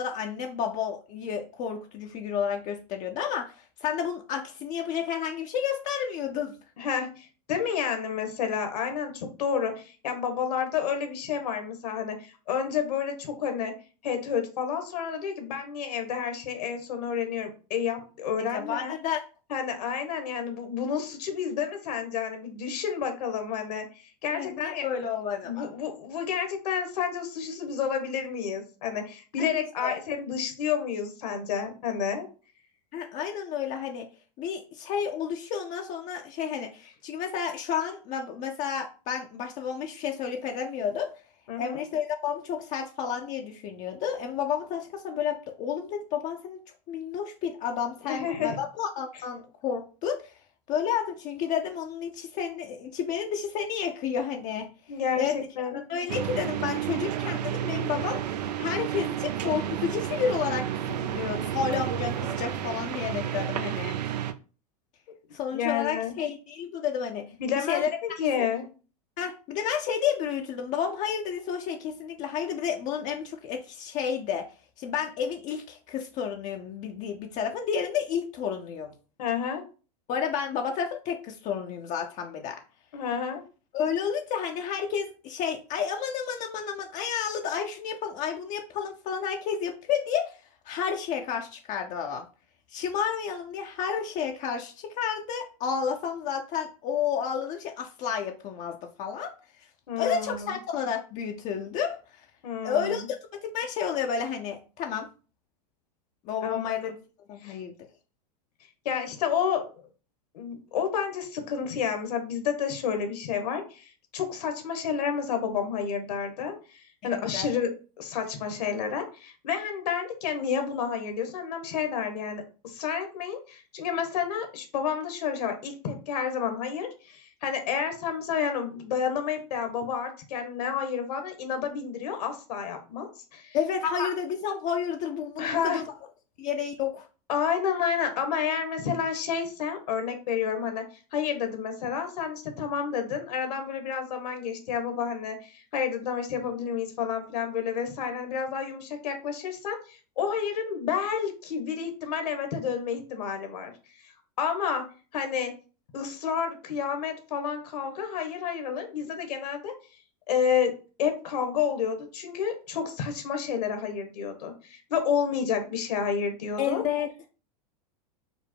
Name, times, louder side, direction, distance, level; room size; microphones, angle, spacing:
voice 1, 0.0-6.6 18.4-19.2 24.3-25.7 29.4-30.0 32.9-34.1 34.4-41.2 41.6-46.6 46.9-50.4 50.7-54.7 55.2-55.5 55.7-64.0 65.3-67.9 68.4-68.5 69.2-78.9 80.1-82.6 83.7-90.4 90.7-92.3 92.7-99.4 100.0-102.2 102.6-105.1 106.3-107.0 107.3-107.7 117.2-117.5 133.5-135.9 136.4-137.1 166.6-167.1, left 7 dB, 40° left, 0.6 m, -31 dB
voice 2, 6.8-13.7 14.0-18.9 19.5-25.0 25.5-32.3 41.5-41.8 48.1-48.6 54.9-55.8 65.5-66.1 67.4-68.6 79.2-79.6 82.9-83.4 99.9-100.5 102.4-103.0 106.4-106.7 107.4-107.6 108.8-109.9 110.3-117.7 118.0-133.6 133.8-134.1 135.4-135.8 137.3-140.8 141.1-153.7 154.0-154.1 154.4-154.8 155.1-155.5 155.9-159.7 160.3-160.7 161.0-166.8, left 7 dB, 75° left, 1.4 m, -30 dB
sound 1, 56.1-64.3, right 10 dB, 85° right, 0.5 m, -31 dB
5.2 x 2.0 x 4.5 m
hypercardioid pair, 120°, 20 cm